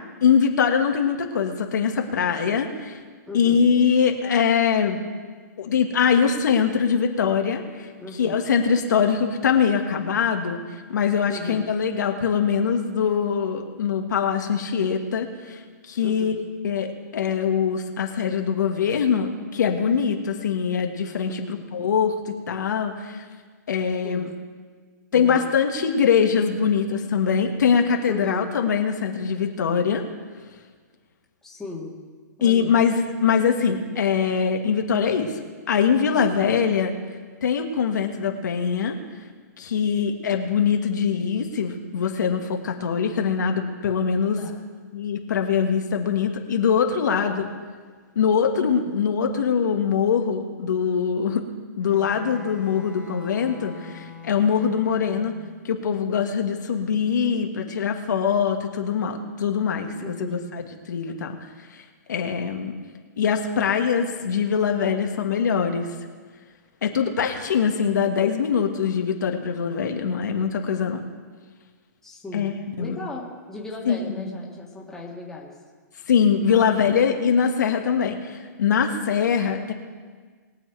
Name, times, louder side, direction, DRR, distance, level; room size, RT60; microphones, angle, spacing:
voice 1, 0.2-3.0 3.3-5.0 5.6-7.9 8.2-10.6 10.9-15.6 15.9-23.2 23.7-24.3 25.1-30.0 32.4-36.9 37.4-39.0 39.6-44.4 44.9-47.4 48.1-51.4 51.8-55.3 55.6-61.3 61.7-61.8 62.1-62.8 63.2-65.9 66.8-71.0 72.3-72.5 72.8-72.9 73.9-74.4 76.1-79.7, left 7 dB, 80° left, 3 dB, 1.6 m, -23 dB
voice 2, 3.3-3.7 8.0-8.4 11.3-11.7 16.0-16.4 21.3-21.6 24.0-24.3 25.1-25.5 28.1-28.5 31.4-32.0 32.4-32.8 36.3-36.6 44.4-44.6 47.1-47.3 60.0-60.4 72.0-75.5 76.5-76.9, left 3 dB, 5° left, -3 dB, 1.8 m, -37 dB
Bowed string instrument, 51.8-55.6, left 2 dB, 15° right, 1.4 m, -44 dB
21.5 x 7.3 x 4.7 m, 1.5 s
hypercardioid pair, 155°, 10 cm